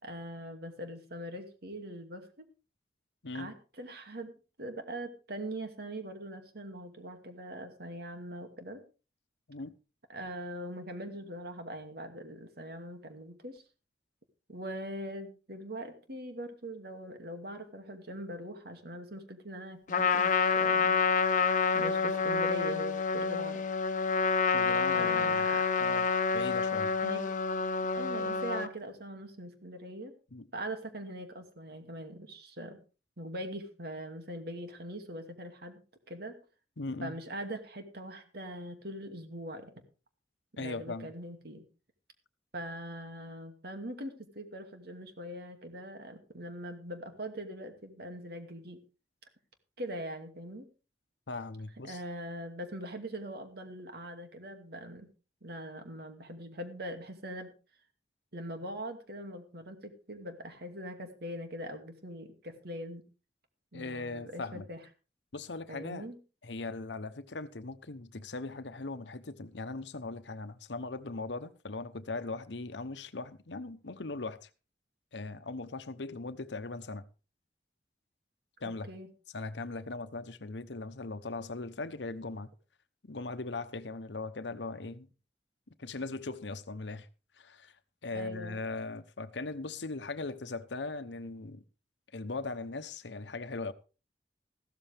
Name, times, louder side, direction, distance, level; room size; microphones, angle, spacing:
voice 1, 0.0-2.4 3.3-4.3 4.6-8.8 10.1-13.6 14.5-21.0 21.7-23.6 24.9-25.7 27.0-27.3 27.9-30.1 30.5-32.8 33.2-35.8 36.1-36.4 37.0-39.7 40.5-41.6 42.5-48.8 49.8-50.7 51.8-55.1 55.4-57.5 58.3-63.1 63.7-64.8 65.7-66.2 78.6-79.1 88.1-88.6, right 1 dB, 65° right, 2.4 m, -42 dB
Trumpet, 19.9-28.7, left 5 dB, 45° left, 1.0 m, -28 dB
voice 2, 24.5-25.4 25.8-26.1 26.3-27.0 30.3-30.5 36.8-37.1 40.6-41.1 51.3-52.0 63.7-64.7 65.3-66.1 66.4-74.5 75.1-77.0 78.6-78.9 79.3-82.5 83.0-85.1 85.8-87.1 87.4-87.7 88.0-91.6 92.1-93.7, left 3 dB, 85° left, 1.0 m, -39 dB
15.0 x 13.0 x 3.5 m
head